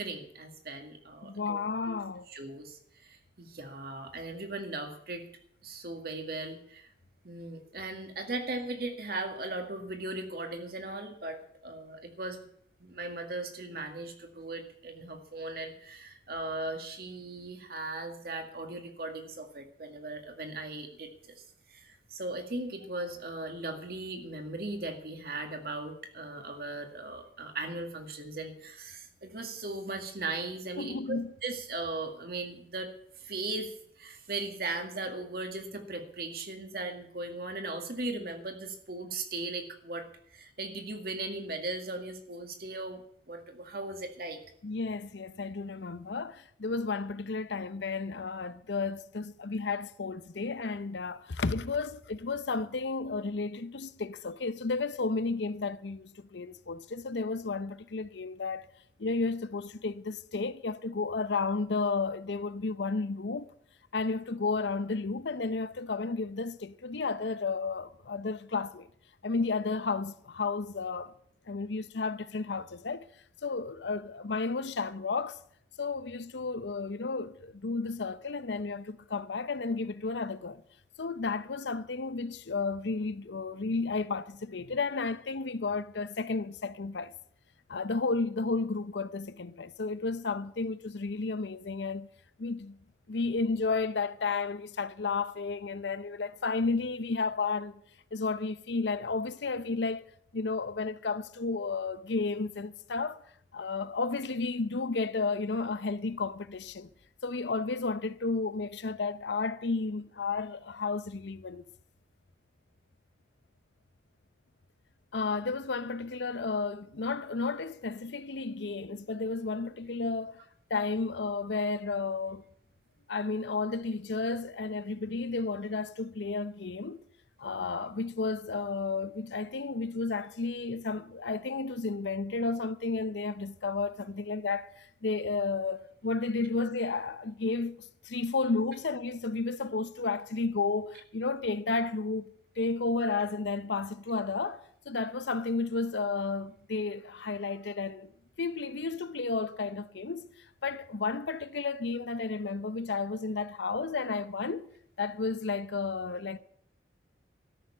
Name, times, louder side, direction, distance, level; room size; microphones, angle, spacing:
voice 1, 0.0-1.6 1.9-2.0 2.3-5.2 5.6-6.9 7.2-12.4 12.8-21.1 21.7-33.7 34.0-44.4, right 2 dB, 55° right, 2.0 m, -38 dB
voice 2, 1.2-2.3 30.8-31.3 44.6-58.7 59.0-63.5 63.9-68.9 69.2-71.1 71.5-73.1 73.4-75.4 75.8-80.6 81.0-87.1 87.7-92.1 92.4-92.8 93.1-97.8 98.1-100.1 100.3-103.2 103.5-106.9 107.2-111.6 115.1-120.4 120.7-122.4 123.1-127.0 127.4-148.1 148.4-150.3 150.6-154.7 155.0-156.4, left 4 dB, 80° left, 0.7 m, -32 dB
13.0 x 6.9 x 10.0 m
head